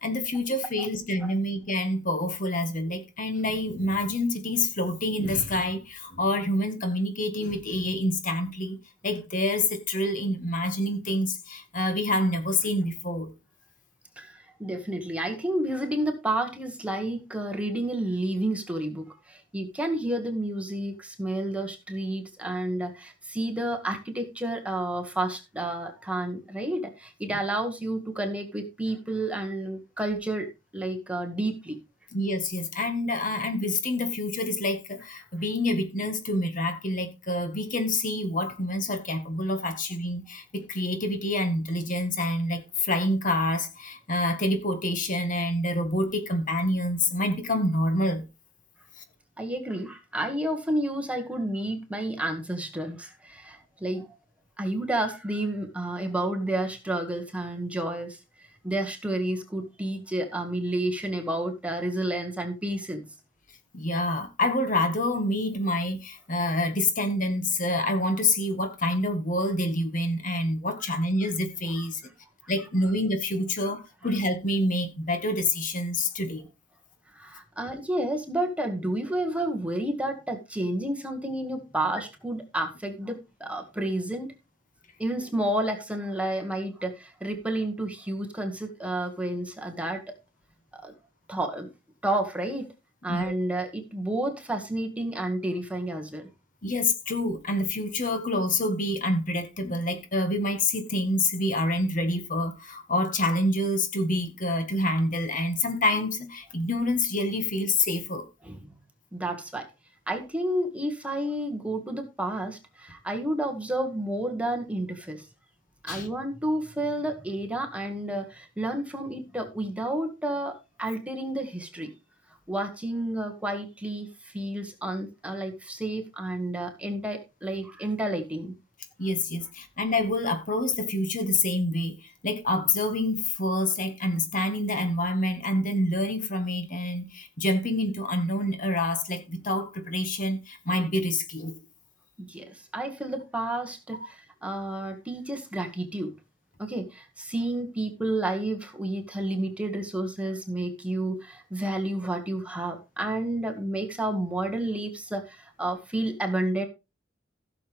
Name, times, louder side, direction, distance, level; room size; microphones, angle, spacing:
voice 1, 0.0-8.8 9.0-13.3 32.1-48.2 49.0-49.1 63.7-72.0 72.5-76.5 93.1-93.3 96.6-108.3 115.9-116.2 129.0-132.0 132.2-141.6, left 1 dB, 45° left, 1.7 m, -27 dB
voice 2, 14.2-30.5 30.7-31.8 49.4-54.1 54.6-58.2 58.6-63.1 77.1-84.3 85.0-90.1 90.7-90.9 91.3-91.7 92.0-92.7 93.0-96.3 108.4-108.7 109.1-109.7 110.1-115.2 115.8-121.9 122.5-128.6 142.2-146.1 146.6-156.7, right 1 dB, 5° right, 1.9 m, -30 dB
15.5 x 6.9 x 3.5 m
head